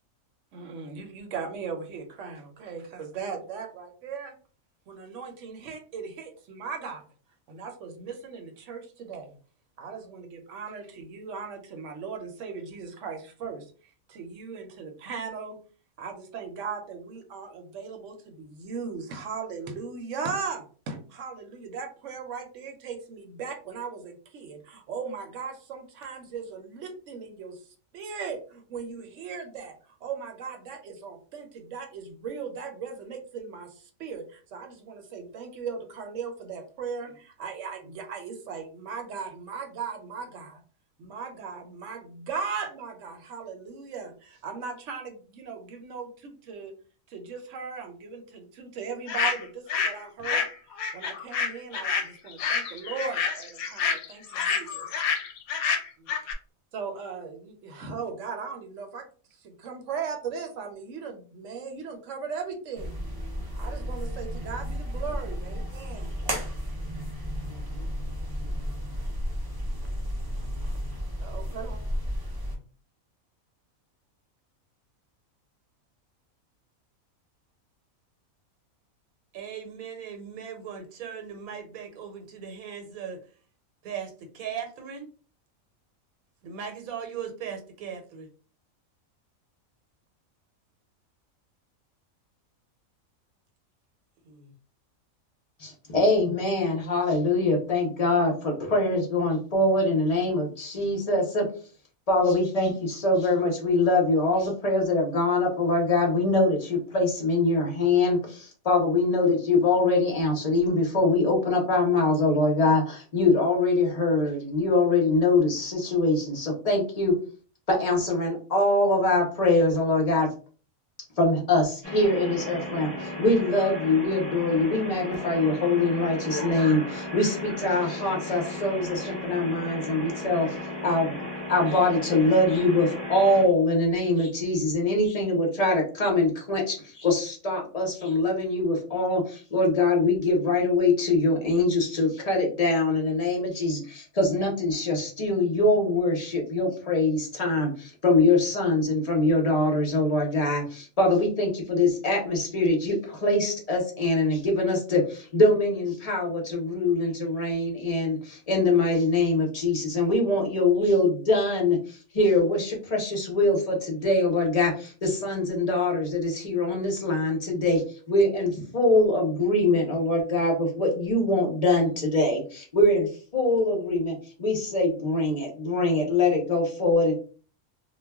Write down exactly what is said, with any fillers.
Mm, you, you got me over here crying, okay? Because that, that right there, when anointing hit, it hits my God. And that's what's missing in the church today. I just want to give honor to you, honor to my Lord and Savior Jesus Christ first, to you and to the panel. I just thank God that we are available to be used. Hallelujah. Hallelujah. That prayer right there takes me back when I was a kid. Oh my gosh, sometimes there's a lifting in your spirit when you hear that. Oh my God, that is authentic. That is real. That resonates in my spirit. So I just want to say thank you, Elder Carnell, for that prayer. I, I, I it's like, my God, my God, my God. My God, my God, my God, hallelujah. I'm not trying to, you know, give no toot to, to just her. I'm giving to toot to everybody, but this is what I heard when I came in. I just want to thank the Lord. Thank you, Jesus. So, uh, oh God, I don't even know if I should come pray after this. I mean, you done, man, you done covered everything. I just want to say to God be the glory, man. Amen. Okay. Amen, amen. We're going to turn the mic back over to the hands of Pastor Catherine. The mic is all yours, Pastor Catherine. Amen. Hallelujah. Thank God for prayers going forward in the name of Jesus. Father, we thank you so very much. We love you. All the prayers that have gone up, oh Lord God, we know that you've placed them in your hand. Father, we know that you've already answered. Even before we open up our mouths, oh Lord God, you'd already heard and you already know the situation. So thank you for answering all of our prayers, oh Lord God, from us here in this earth realm. We love you, we adore you, we magnify your holy and righteous name. We speak to our hearts, our souls, and strengthen our minds, and we tell our our body to love you with all in the name of Jesus. And anything that would try to come and quench or stop us from loving you with all, Lord God, we give right away to your angels to cut it down in the name of Jesus, because nothing shall steal your worship, your praise time from your sons and from your daughters, oh Lord God. Father, we thank you for this atmosphere that you placed us in and have given us the dominion power to rule and to reign in, in the mighty name of Jesus. And we want your will done here. What's your precious will for today, oh Lord God? The sons and daughters that is here on this line today. We're in full agreement, oh Lord God, with what you want done today. We're in full agreement. We say, bring it, bring it, let it go forward.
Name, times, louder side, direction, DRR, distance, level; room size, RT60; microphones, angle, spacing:
voice 1, 0.5-4.4 4.9-7.0 7.5-9.3 9.8-15.6 16.0-27.7 27.9-40.6 41.0-46.7 47.1-54.9 56.7-59.1 59.4-63.0 63.6-66.3 71.2-71.8, right 5 dB, 70° right, 4 dB, 0.9 m, -38 dB
sound 1, 49.1-50.0 50.2-56.3, left 6 dB, 85° left, 1.0 m, -28 dB
sound 2, 62.7-72.6, equal, 30° right, 0.4 m, -33 dB
voice 2, 67.4-68.0 79.3-83.2 83.8-85.1 86.4-88.3 94.3-94.5, right 7 dB, 85° right, 4 dB, 1.1 m, -38 dB
voice 3, 95.6-101.5 102.1-117.1 117.7-120.3 121.2-122.9 123.2-130.5 130.8-131.2 131.5-167.8 168.1-177.2, left 2 dB, 40° left, 1 dB, 0.6 m, -23 dB
sound 3, 121.8-133.5, left 1 dB, 5° left, 1.0 m, -35 dB
2.3 x 2.1 x 3.4 m, 0.39 s
omnidirectional pair, 1.4 m